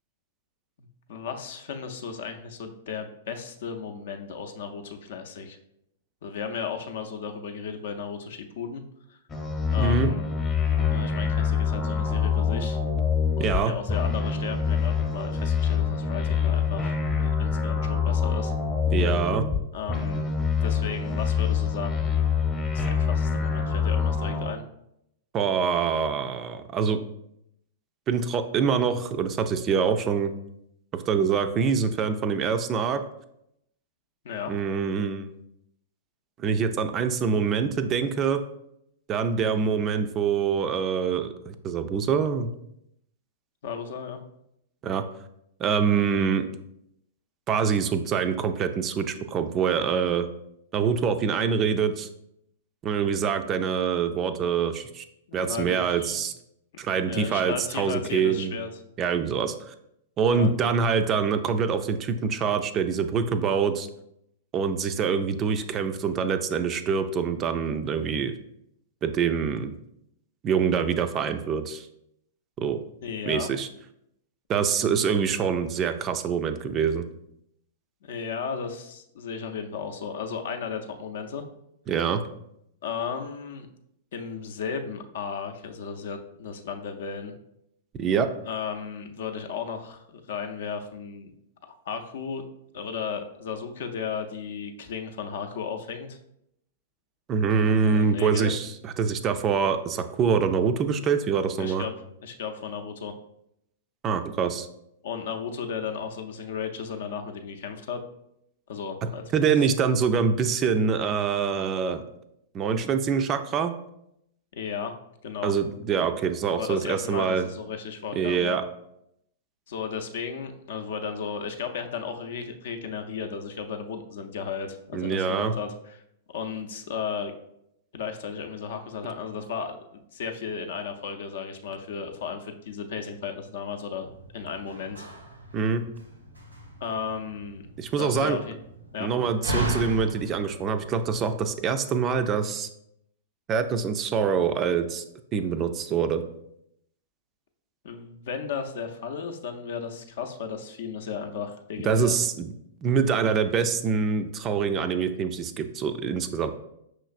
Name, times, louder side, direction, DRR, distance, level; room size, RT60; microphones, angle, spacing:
voice 1, 0.8-5.6 6.2-8.8 9.1-9.2 9.7-10.3 10.9-12.8 13.4-17.0 17.2-18.5 19.7-20.3 20.6-22.2 22.7-24.6 34.2-34.5 43.6-44.2 55.3-56.2 57.0-58.7 60.3-60.5 73.0-73.5 78.0-81.4 82.8-83.7 84.1-87.3 88.4-91.3 91.9-92.5 92.7-96.2 97.7-98.5 101.6-101.9 102.2-103.1 105.0-108.0 108.7-109.2 114.6-114.9 115.2-115.5 116.6-118.6 119.7-126.0 126.3-127.3 127.9-134.1 134.3-135.0 136.8-137.6 138.0-138.5 138.9-139.1 147.8-152.2, left 6 dB, 60° left, 6 dB, 0.5 m, -34 dB
sound 1, 9.3-13.6 13.9-19.6 19.9-24.5, left 6 dB, 25° left, 0.7 m, -25 dB
voice 2, 9.8-10.1 13.4-13.7 18.9-19.4 25.3-27.0 28.1-30.3 30.9-33.0 34.5-35.3 36.4-38.4 39.1-42.5 44.8-45.0 45.6-46.5 47.5-50.3 50.7-52.1 52.8-55.0 55.3-56.3 56.8-58.5 59.0-59.7 60.2-63.9 64.5-68.3 69.0-69.7 70.4-71.9 72.6-72.8 73.3-73.7 74.5-77.0 81.9-82.2 87.9-88.3 97.3-101.9 104.0-104.7 109.0-112.0 112.5-113.7 115.4-117.5 118.1-118.6 124.9-125.5 135.5-135.8 137.8-138.4 139.0-142.7 143.5-145.0 145.3-146.2 151.8-152.5 152.8-156.5, right 6 dB, 30° right, 9 dB, 0.3 m, -25 dB
Slam, 134.0-141.6, right 1 dB, 85° right, 0.7 m, -36 dB
5.6 x 3.1 x 2.4 m, 0.79 s
figure-of-eight pair, 105°, 0 cm